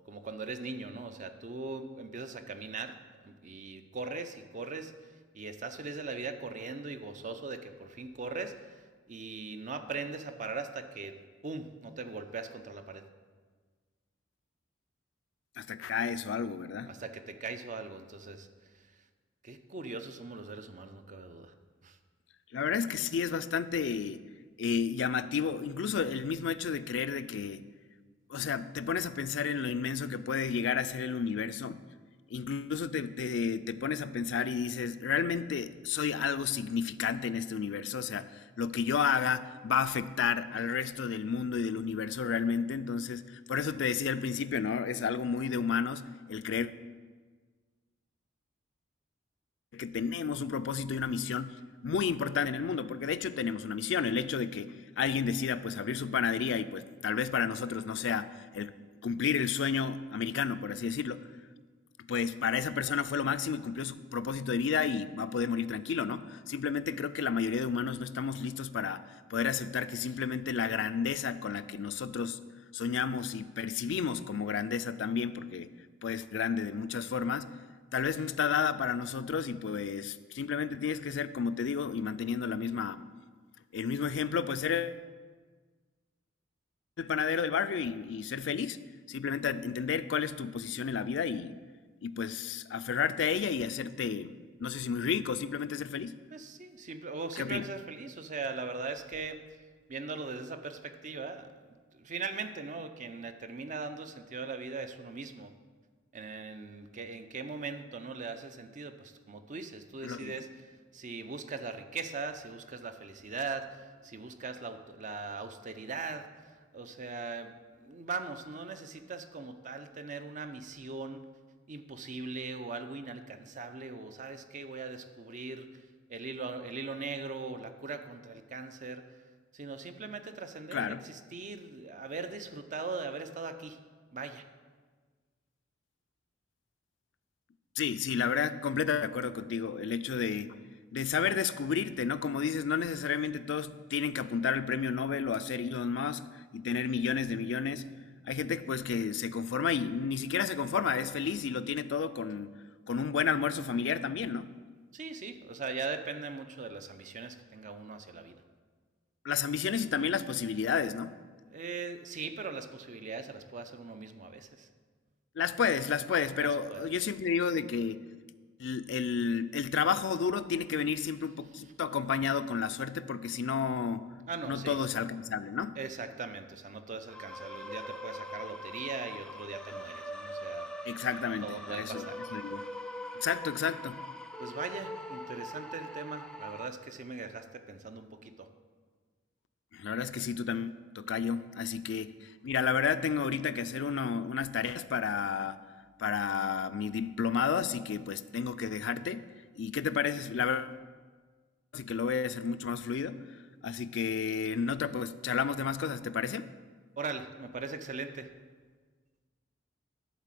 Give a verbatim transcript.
como cuando eres niño, ¿no? O sea, tú empiezas a caminar y corres y corres y estás feliz de la vida corriendo y gozoso de que por fin corres y no aprendes a parar hasta que, ¡pum!, no te golpeas contra la pared. Hasta que caes o algo, ¿verdad? Hasta que te caes o algo. Entonces, qué curiosos somos los seres humanos, no cabe duda. La verdad es que sí es bastante eh, llamativo, incluso el mismo hecho de creer de que, o sea, te pones a pensar en lo inmenso que puede llegar a ser el universo, incluso te, te, te pones a pensar y dices, ¿realmente soy algo significante en este universo? O sea, lo que yo haga va a afectar al resto del mundo y del universo realmente. Entonces, por eso te decía al principio, ¿no? Es algo muy de humanos el creer que tenemos un propósito y una misión muy importante en el mundo, porque de hecho tenemos una misión. El hecho de que alguien decida pues abrir su panadería y pues tal vez para nosotros no sea el cumplir el sueño americano, por así decirlo, pues para esa persona fue lo máximo y cumplió su propósito de vida y va a poder morir tranquilo, ¿no? Simplemente creo que la mayoría de humanos no estamos listos para poder aceptar que simplemente la grandeza con la que nosotros soñamos y percibimos como grandeza también, porque pues grande de muchas formas, tal vez no está dada para nosotros y pues simplemente tienes que ser, como te digo, y manteniendo la misma, el mismo ejemplo, pues ser el panadero del barrio y, y ser feliz, simplemente entender cuál es tu posición en la vida y y pues aferrarte a ella y hacerte, no sé si muy rico, simplemente ser feliz. Pues sí, simple, o simplemente ser feliz. O sea, la verdad es que viéndolo desde esa perspectiva, finalmente, ¿no? Quien termina dando el sentido a la vida es uno mismo. ¿En qué, en qué momento, no, le das el sentido? Pues como tú dices, tú decides si buscas la riqueza, si buscas la felicidad, si buscas la, la austeridad. O sea, vamos, no necesitas como tal tener una misión imposible o algo inalcanzable, o sabes qué, voy a descubrir el hilo, el hilo negro o la cura contra el cáncer, sino simplemente trascender, claro, existir, haber disfrutado de haber estado aquí, vaya. Sí, sí, la verdad, completamente de acuerdo contigo, el hecho de, de saber descubrirte, ¿no? Como dices, no necesariamente todos tienen que apuntar al premio Nobel o hacer Elon Musk y tener millones de millones. Hay gente pues que se conforma y ni siquiera se conforma, es feliz y lo tiene todo con, con un buen almuerzo familiar también, ¿no? Sí, sí, o sea, ya depende mucho de las ambiciones que tenga uno hacia la vida. Las ambiciones y también las posibilidades, ¿no? Eh, sí, pero las posibilidades se las puede hacer uno mismo a veces. Las puedes, las puedes, pero yo siempre digo de que el, el, el trabajo duro tiene que venir siempre un poquito acompañado con la suerte, porque si no, ah, no, no sí. todo es alcanzable, ¿no? Exactamente, o sea, no todo es alcanzable. Un día te puedes sacar la lotería y otro día te mueres, ¿no? O sea, exactamente, eso, eso, exacto, exacto. Pues vaya, interesante el tema. La verdad es que sí me dejaste pensando un poquito. La verdad es que sí, tú también, tocayo. Así que, mira, la verdad tengo ahorita que hacer uno, unas tareas para, para mi diplomado, así que pues tengo que dejarte. ¿Y qué te parece? La verdad, así que lo voy a hacer mucho más fluido. Así que en otra pues charlamos de más cosas, ¿te parece? Órale, me parece excelente.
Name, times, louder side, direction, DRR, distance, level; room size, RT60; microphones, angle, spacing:
voice 1, 0.1-3.0 3.2-11.2 11.4-13.0 16.8-18.5 19.4-21.5 21.8-22.0 96.3-99.4 99.9-105.5 106.1-117.5 117.8-121.2 121.7-125.8 126.1-129.0 129.5-133.8 134.1-134.4 154.9-158.3 161.5-164.7 166.4-167.1 171.4-171.7 174.3-174.8 175.8-180.7 181.4-182.2 184.4-188.5 191.9-192.0 207.0-208.3, right 4 dB, 45° right, 9 dB, 0.6 m, -40 dB
voice 2, 15.6-16.9 22.5-24.2 24.6-27.6 28.3-31.8 32.3-46.7 49.7-51.6 51.8-58.7 59.0-61.3 62.1-69.0 69.3-72.4 72.7-75.7 76.0-77.5 77.9-83.1 83.7-85.0 87.0-88.8 89.1-91.6 92.0-94.3 94.6-96.2 97.4-97.7 110.0-110.3 130.7-131.0 137.8-140.6 140.9-147.9 148.2-152.6 152.9-154.5 159.2-161.1 165.4-168.0 168.6-174.0 174.5-175.8 180.8-182.7 183.2-184.0 189.7-195.6 196.0-199.3 199.6-200.8 201.7-203.2 203.6-206.5, left 7 dB, 75° left, 14 dB, 0.4 m, -31 dB
sound 1, 177.1-186.7, equal, 5° left, 0.3 m, -42 dB
11.5 x 4.1 x 7.5 m, 1.4 s
head